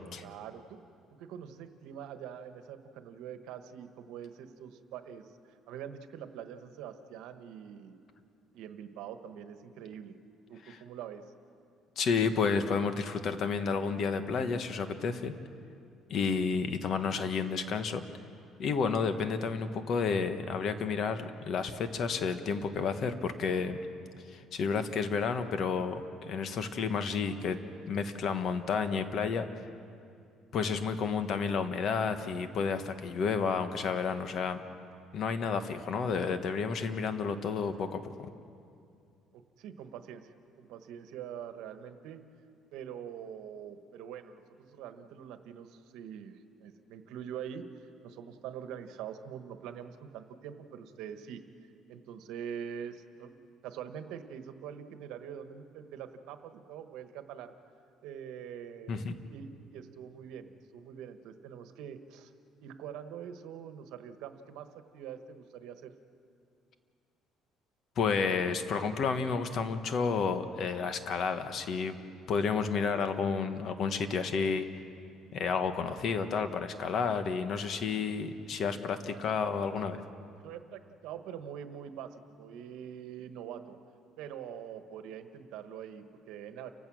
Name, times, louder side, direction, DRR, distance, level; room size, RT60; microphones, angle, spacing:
voice 1, 0.2-0.8 1.2-5.3 5.7-7.9 8.5-10.2 10.5-11.2 39.3-42.2 42.7-47.7 48.0-51.4 51.9-53.4 53.6-57.5 58.0-59.0 59.3-62.3 62.6-64.7 64.9-65.9 79.0-79.2 80.4-83.8 84.2-86.7, right 8 dB, 80° right, 8 dB, 1.3 m, -44 dB
voice 2, 12.0-15.3 16.1-18.0 18.6-23.8 24.3-27.6 27.9-29.5 30.5-34.6 35.1-38.3 58.9-59.1 68.0-72.0 72.3-74.6 75.3-80.0, left 5 dB, 50° left, 9 dB, 1.3 m, -31 dB
29.5 x 16.0 x 6.3 m, 2.4 s
cardioid pair, 135°, 0 cm